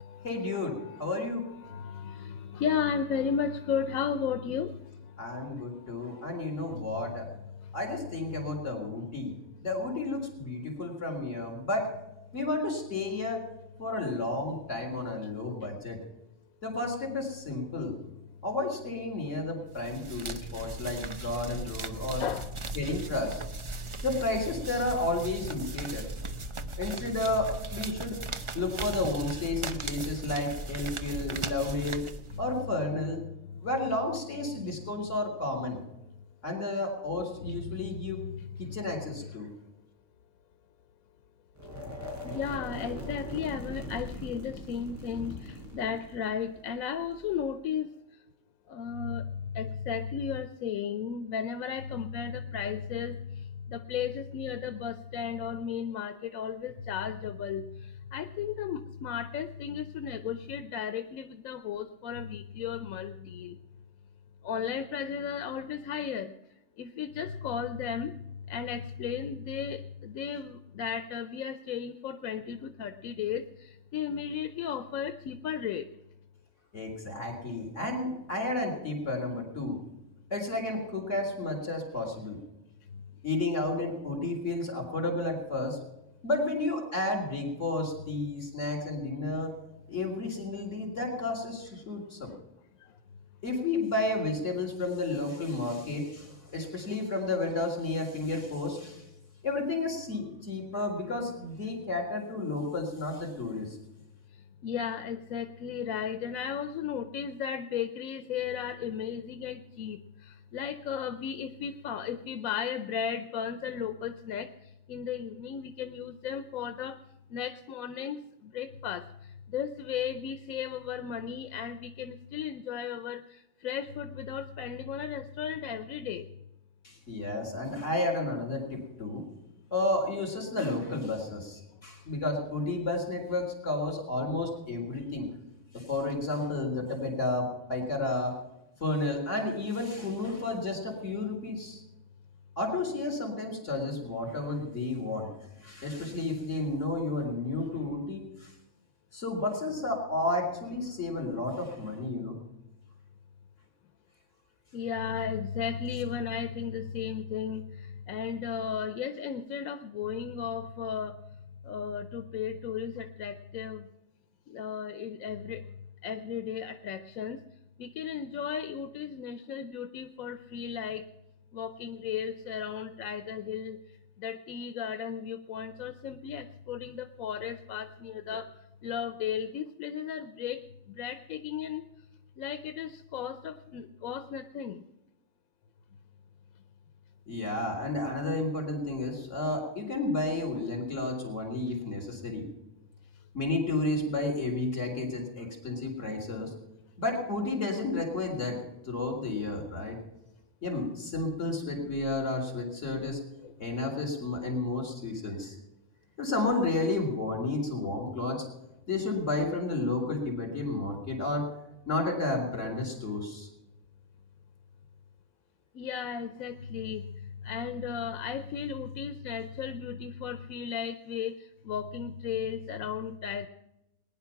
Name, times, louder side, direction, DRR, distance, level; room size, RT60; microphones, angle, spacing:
voice 1, 0.2-1.5 5.2-7.3 7.7-9.3 9.6-11.9 12.3-13.4 13.8-16.0 16.6-18.0 18.4-22.2 22.7-23.4 24.0-26.1 26.8-28.2 28.5-32.1 32.4-33.2 33.6-35.8 36.4-38.2 38.6-39.5 76.7-79.8 80.3-82.4 83.2-85.8 86.2-89.5 89.9-92.3 93.4-99.0 99.4-103.7 126.8-129.3 129.7-135.3 135.7-138.4 138.8-141.8 142.6-145.3 145.6-148.5 149.1-152.4 187.3-192.5 193.3-196.5 197.0-200.0 200.6-203.2 203.6-205.6 206.2-208.5 208.9-211.5 211.9-213.5, left 2 dB, 65° left, 3 dB, 4.1 m, -32 dB
voice 2, 0.8-1.2 1.6-4.7 8.3-8.7 22.2-22.5 37.8-37.9 42.2-47.9 48.7-49.3 49.5-53.2 53.7-57.6 58.1-63.6 64.4-66.3 66.8-68.2 68.5-75.8 104.6-114.5 114.9-117.0 117.3-119.0 119.5-123.2 123.6-126.3 154.7-161.1 161.7-163.9 164.5-165.6 166.0-167.4 167.8-171.0 171.5-173.8 174.2-178.5 178.8-180.6 181.0-181.8 182.4-184.8 215.8-217.0 217.4-221.4 221.6-223.5, left 8 dB, 90° left, 10 dB, 1.1 m, -35 dB
sound 1, 19.8-32.6, right 3 dB, 35° right, 0.5 m, -38 dB
sound 2, 41.5-47.5, left 1 dB, 10° right, 3.9 m, -41 dB
19.5 x 10.5 x 5.8 m, 0.89 s
omnidirectional pair, 1.4 m